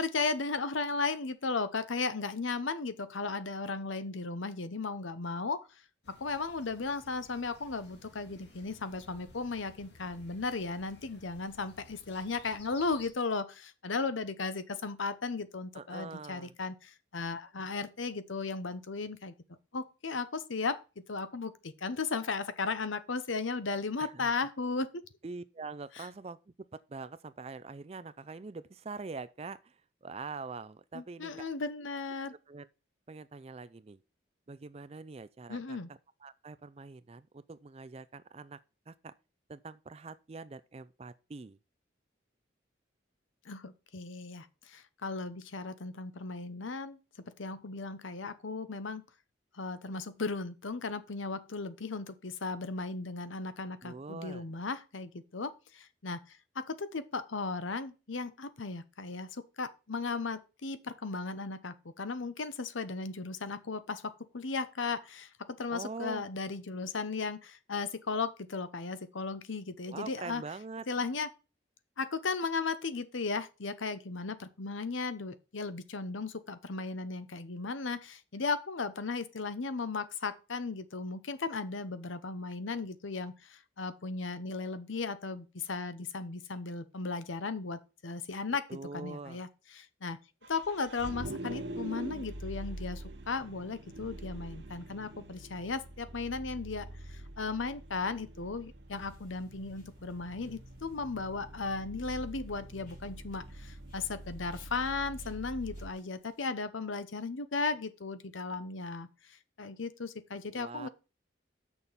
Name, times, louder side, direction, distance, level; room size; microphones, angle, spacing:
voice 1, 0.0-5.6 6.1-19.3 19.7-25.1 26.0-26.1 30.9-32.3 35.5-35.9 43.4-47.0 47.4-49.0 49.5-70.4 70.9-71.3 72.0-90.2 90.5-109.1 109.6-110.9, left 4 dB, 80° left, 0.9 m, -36 dB
sound 1, 6.0-13.1, left 2 dB, 60° left, 2.4 m, -56 dB
voice 2, 15.7-16.5 24.0-24.3 25.2-26.4 26.7-31.5 32.5-32.7 33.1-34.0 34.5-38.6 38.9-39.1 39.5-41.6 53.8-54.5 65.7-66.2 69.9-70.8 88.7-89.4 110.5-110.9, right 4 dB, 30° right, 0.4 m, -44 dB
Vehicle, 90.4-105.9, right 1 dB, 60° right, 1.0 m, -45 dB
sound 2, 98.9-106.4, left 1 dB, 40° left, 4.1 m, -65 dB
6.9 x 6.3 x 5.6 m
head